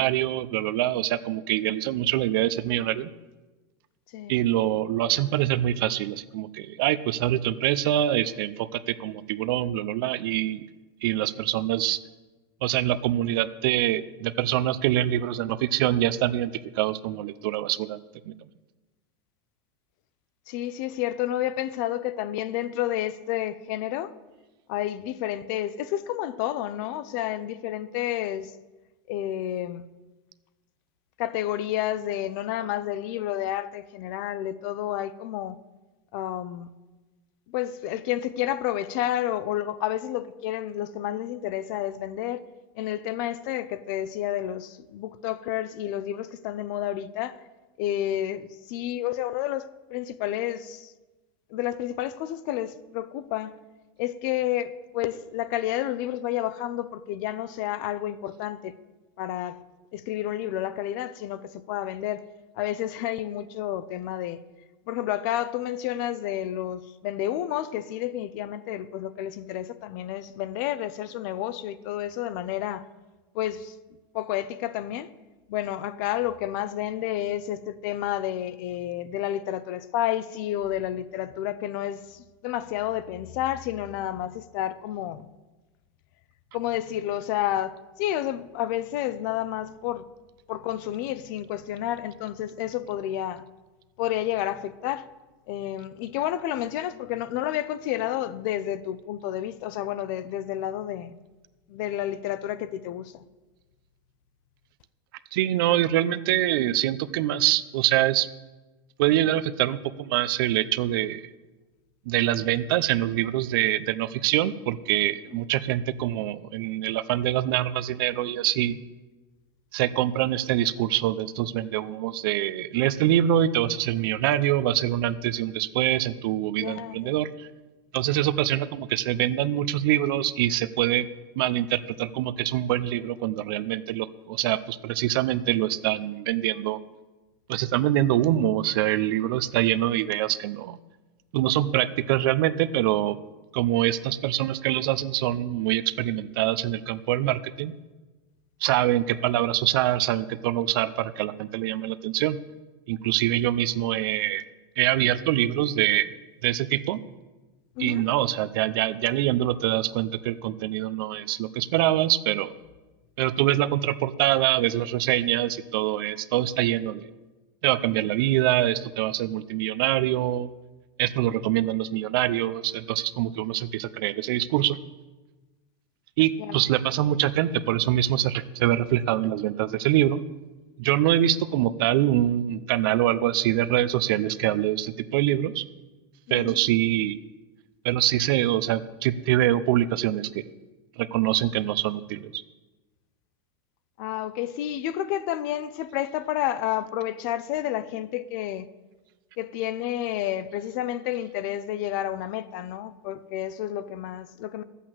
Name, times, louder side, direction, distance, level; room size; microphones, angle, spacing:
voice 1, 0.0-3.1 4.3-10.6 11.0-12.0 12.6-16.5 16.8-18.0 18.3-18.4 105.3-108.3 109.0-111.2 112.1-118.8 119.7-127.5 127.9-131.1 131.4-136.8 137.5-140.8 141.3-143.2 143.5-147.7 148.6-152.4 152.9-154.4 154.8-156.1 156.4-157.0 157.8-162.5 163.2-167.0 167.6-170.5 171.0-174.8 176.2-180.2 180.8-185.6 186.3-187.2 187.8-190.4 191.0-192.4, right 13 dB, 65° right, 0.7 m, -24 dB
voice 2, 20.5-24.1 24.7-28.5 29.1-29.8 31.2-35.6 36.1-36.7 37.5-42.4 42.8-47.4 47.8-50.9 51.5-53.5 54.0-58.7 59.2-59.6 59.9-62.2 62.6-64.4 64.9-72.9 73.3-73.7 74.1-75.1 75.5-85.3 86.5-90.0 90.5-93.4 94.0-95.1 95.5-101.2 101.7-103.2 126.6-127.1 157.8-158.0 176.4-176.6 186.3-186.6 194.0-198.7 199.4-204.6, left 12 dB, 55° left, 0.7 m, -30 dB
12.0 x 8.3 x 7.6 m
supercardioid pair, 150°, 12 cm